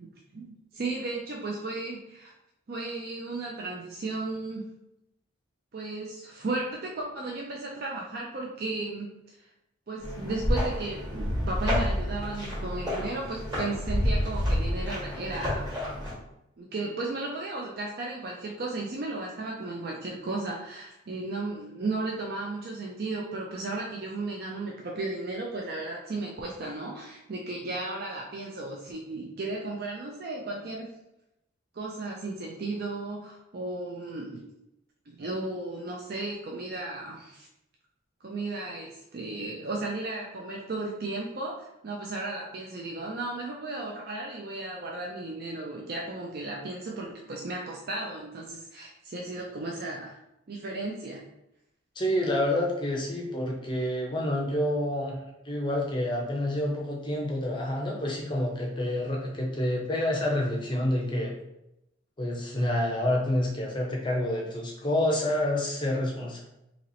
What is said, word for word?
Sí, de hecho, pues fue, fue una transición, pues fuerte cuando yo empecé a trabajar porque pues después de que papá me ayudaban con el dinero, pues pen- sentía como que el dinero era, era que pues me lo podía gastar en cualquier cosa y sí me lo gastaba como en cualquier cosa. Eh, no, no le tomaba mucho sentido, pero pues ahora que yo me gano mi propio dinero, pues la verdad sí me cuesta, ¿no? De que ya ahora la pienso, si quiere comprar, no sé, cualquier cosa sin sentido o, mm, o no sé, comida comida, este, o salir a comer todo el tiempo, no, pues ahora la pienso y digo, no, mejor voy a ahorrar y voy a guardar mi dinero, ya como que la pienso porque pues me ha costado, entonces sí ha sido como esa diferencia. Sí, la verdad que sí, porque bueno, yo, yo igual que apenas llevo poco tiempo trabajando, pues sí, como que te, re- que te pega esa reflexión de que pues nada, ahora tienes que hacerte cargo de tus cosas, ser responsable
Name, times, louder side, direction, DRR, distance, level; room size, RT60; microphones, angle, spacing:
voice 1, 0.0-2.3 2.7-4.7 5.7-9.4 9.9-15.7 16.6-30.9 31.7-34.4 35.1-37.5 38.2-50.2 50.5-51.2, right 2 dB, 50° right, -2 dB, 0.4 m, -35 dB
sound 1, 10.0-16.1, equal, 20° right, 1.5 m, -29 dB
voice 2, 52.0-55.2 55.4-61.3 62.2-66.4, left 1 dB, 25° left, -1 dB, 0.6 m, -28 dB
2.9 x 2.8 x 4.0 m, 0.87 s
head